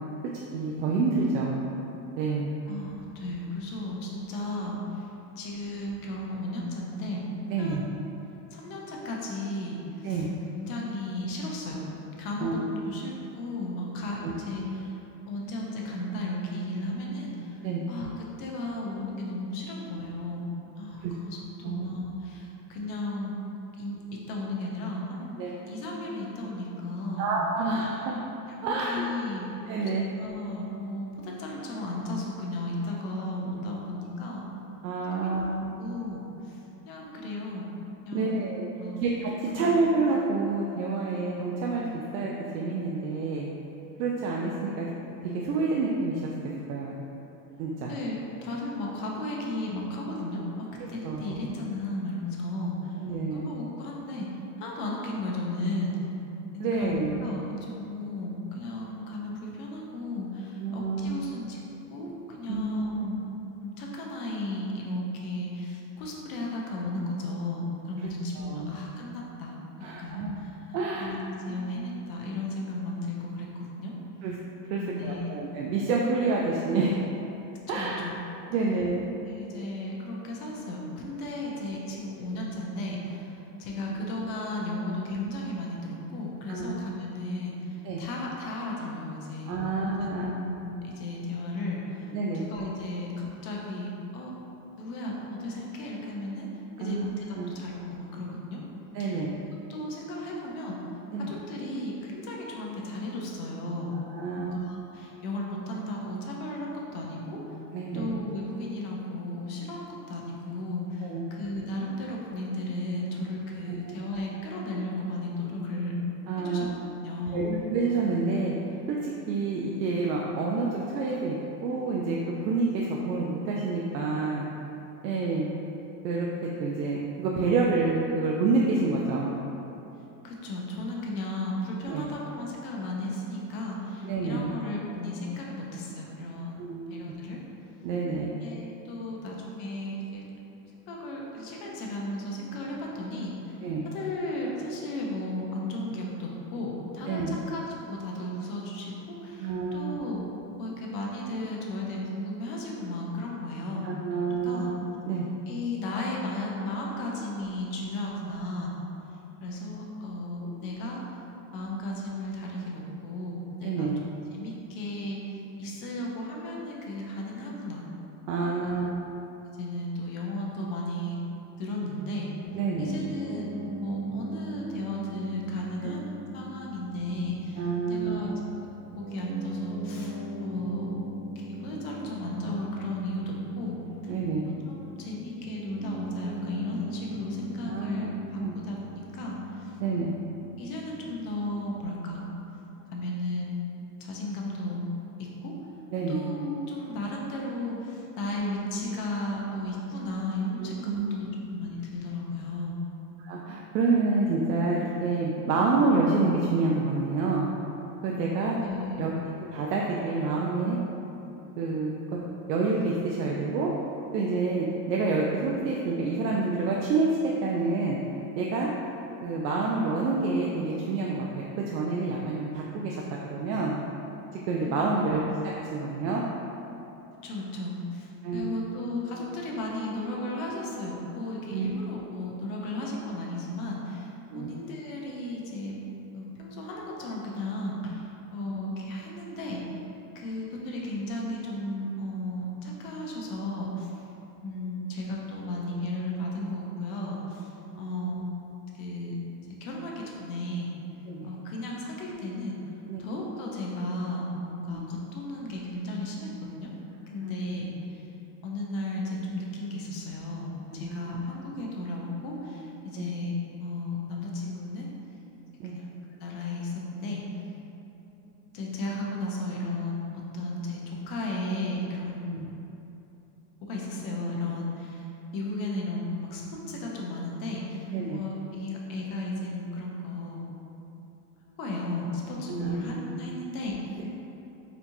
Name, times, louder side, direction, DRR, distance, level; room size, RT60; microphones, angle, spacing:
voice 1, 0.5-1.6 2.2-2.5 7.5-7.9 10.0-10.3 12.4-13.0 14.2-14.3 17.6-17.8 21.0-21.1 21.6-21.9 25.4-25.6 27.2-28.2 28.6-29.0 29.7-30.1 34.8-35.8 38.1-38.7 38.9-43.5 44.0-44.9 45.2-46.3 46.7-46.9 47.6-47.9 51.0-51.4 53.0-53.5 56.6-57.2 60.6-61.2 62.5-63.0 68.4-68.7 69.8-70.4 70.7-71.2 71.5-71.6 74.2-74.3 74.7-77.0 77.7-78.0 78.5-79.0 86.5-86.9 87.8-88.0 89.5-90.3 92.1-92.5 96.8-97.1 97.4-97.5 98.9-99.3 101.1-101.3 103.9-104.6 107.7-108.1 111.0-111.3 113.7-113.8 116.3-116.7 117.3-124.5 125.0-125.5 126.0-126.3 126.6-129.4 131.9-132.1 134.0-134.5 136.6-137.2 137.8-138.3 143.6-143.9 147.1-147.4 149.4-150.0 153.8-154.7 155.1-155.3 160.4-160.5 163.6-164.0 168.3-168.9 172.5-172.9 175.8-175.9 177.6-178.2 184.1-184.5 187.7-188.1 188.4-188.5 189.8-190.1 195.9-196.2 200.6-201.1 203.2-207.5 208.0-208.6 209.0-209.1 209.5-210.8 211.6-211.9 212.5-213.7 214.1-217.1 217.4-218.0 218.4-218.7 219.2-223.8 224.5-226.2 228.2-228.7 231.5-231.7 234.3-234.5 247.7-248.2 251.1-251.3 252.9-253.0 254.7-254.9 257.2-257.6 260.9-261.2 263.0-263.1 265.6-265.8 272.2-272.5 277.9-278.2 282.5-282.8, right 3 dB, 80° right, -3 dB, 0.6 m, -28 dB
voice 2, 2.7-5.1 5.4-7.2 7.6-8.0 8.5-10.2 10.5-11.8 12.2-15.0 15.3-17.6 17.9-20.5 20.8-23.3 23.7-25.4 25.7-27.3 28.5-34.5 35.1-35.3 35.8-36.6 36.9-37.7 38.0-38.4 38.8-39.0 39.5-39.8 47.9-53.0 53.3-55.9 56.5-61.6 61.9-63.2 63.6-69.5 70.0-70.5 71.0-73.9 74.8-75.3 77.7-78.2 79.3-94.3 94.8-96.5 96.8-98.6 99.0-99.2 99.7-100.8 101.2-104.0 104.3-107.6 107.9-115.9 116.4-116.7 117.0-117.5 130.2-137.4 138.4-140.3 140.7-143.6 143.9-150.3 150.6-153.9 154.2-154.7 155.5-158.7 159.4-161.0 161.5-163.9 164.3-167.8 168.6-168.8 169.6-171.2 171.6-172.3 172.8-173.5 173.8-178.7 179.0-180.9 181.3-183.7 184.0-184.1 184.5-189.8 190.6-192.2 192.9-194.9 195.2-195.5 196.1-202.8 208.6-209.1 224.6-225.1 227.2-235.8 236.1-239.6 240.1-244.0 244.4-248.2 248.7-249.2 249.6-250.7 251.2-252.5 253.0-256.7 257.1-258.0 258.4-263.4 263.6-264.9 265.6-267.3 268.0-272.4 272.9-273.0 273.6-275.1 275.3-280.4 280.8-281.2 281.5-284.0, left 1 dB, 60° left, -2 dB, 0.9 m, -34 dB
Piano, 172.4-191.8, right 1 dB, 10° right, 0.8 m, -40 dB
4.2 x 2.9 x 2.7 m, 3.0 s
supercardioid pair, 115°, 48 cm